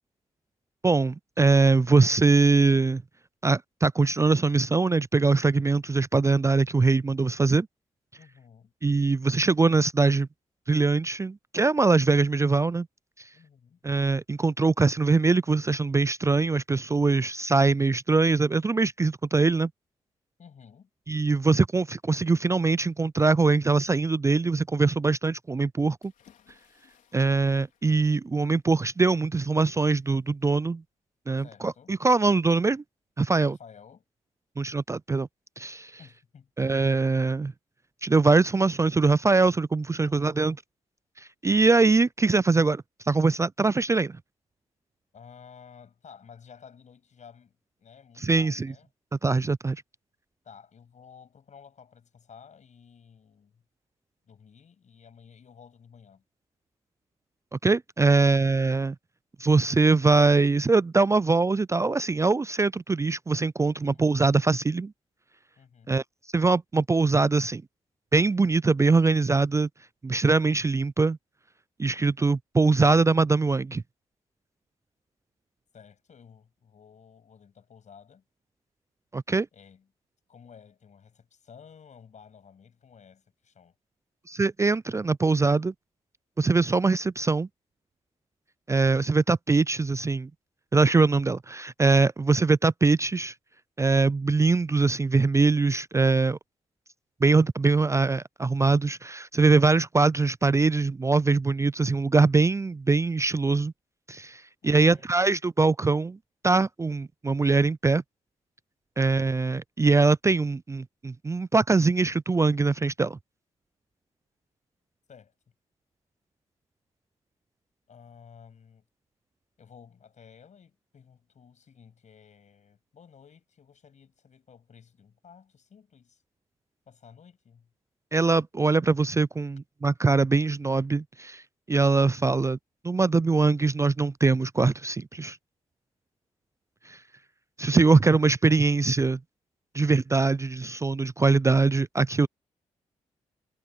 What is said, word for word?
Bom, é, você a- tá continuando a sua missão, né, de pegar os fragmentos da espada lendária que o rei mandou você fazer. Uhum, E você chegou na cidade brilhante, que é uma Las Vegas medieval, né? uhum, É, encontrou o Cassino Vermelho, que você tá achando bem estranho, as pessoas saem meio estranhas, é, é tudo meio esquisito quanto a ele, né? uhum, E você con- conseguiu finalmente encontrar com alguém que estava saindo dele, você conversou bastante com o Homem-Porco, é, e o Homem-Porco te deu muitas informações do, do dono, né? Qual- certo. e qual é o nome do dono mesmo? Rafael. Rafael. Não tinha notado, perdão. É, te deu várias informações sobre o Rafael, sobre como funcionam as coisas lá dentro. E aí, o que que você vai fazer agora? Você tá conversando, tá na frente dele ainda. Ah, tá, mas já tá de noite já, né? Muito Sim, tarde, sim. né? Da tarde, da tarde. Tá, eu vou procurar um local pra descansar e dormir e amanhã e eu volto de manhã. Ok? É, você vai. Você dá uma volta e tal. Assim, é o centro turístico, você encontra uma Uhum, pousada facílima. uhum, É, você vê uma, uma pousada assim, bem bonita, bem organizada, extremamente limpa, escrito Pousada da Madame Wang. certo, eu vou, vou dentro da pousada. Ok? É, como é? Tem uma recepção, é um bar novamente? Como é essa questão? Você entra na pousada, você vê só uma recepção. É, você vê tapetes, assim. Eu tava escrevendo o nome dela. É, você vê tapetes é, lindos, assim, vermelhos, é, bem, bem é, arrumados. Você vê vários quadros nas paredes, móveis bonitos, assim, um lugar bem, bem estiloso. E aí, Uhum, atrás do balcão, tá um- uma mulher em pé. É, e ela tem um, um, um, uma placazinha escrito Wang na frente dela. certo. Ahn, Eu vou até ela e pergunto o seguinte, é... Boa noite, eu gostaria de saber qual é o preço de um quarto simples, passar a noite? Ela olha pra você com uma cara bem snob e ela fala: No Madame Wangs nós não temos quartos simples. Se o senhor quer uma experiência de verdade, de sono, de qualidade, aqui eu...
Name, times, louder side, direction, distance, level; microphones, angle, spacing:
voice 1, 0.8-3.0 3.4-7.7 8.8-10.3 10.7-12.9 13.2-13.3 13.8-19.7 21.1-26.1 27.1-30.8 31.3-32.8 33.2-33.6 34.6-35.3 35.6-35.9 36.6-37.5 38.0-40.6 41.2-44.2 48.2-48.7 49.2-49.8 57.6-59.0 59.4-64.9 65.9-66.0 66.3-67.6 68.1-69.7 70.0-71.2 71.8-73.8 79.1-79.5 84.3-85.7 86.4-87.5 88.7-90.3 90.7-93.3 93.8-96.4 97.2-103.7 104.1-106.2 106.4-108.0 109.0-113.2 128.1-132.6 132.8-135.4 136.9-137.0 137.6-139.2 139.7-142.3, right 3 dB, 20° right, 0.3 m, -22 dB
voice 2, 8.2-8.7 13.3-13.8 20.4-20.9 31.4-31.9 33.4-34.0 36.0-36.5 40.0-40.6 45.1-47.5 47.8-48.9 50.4-53.6 54.3-56.2 58.0-58.2 63.6-64.0 65.6-65.9 75.7-78.2 79.5-79.9 80.3-83.7 104.6-105.1 115.1-115.3 117.9-118.8 119.6-126.2 126.9-127.7, left 7 dB, 65° left, 7.4 m, -53 dB
sound 1, 26.0-30.8, left 9 dB, 80° left, 4.1 m, -64 dB
supercardioid pair, 50°, 13 cm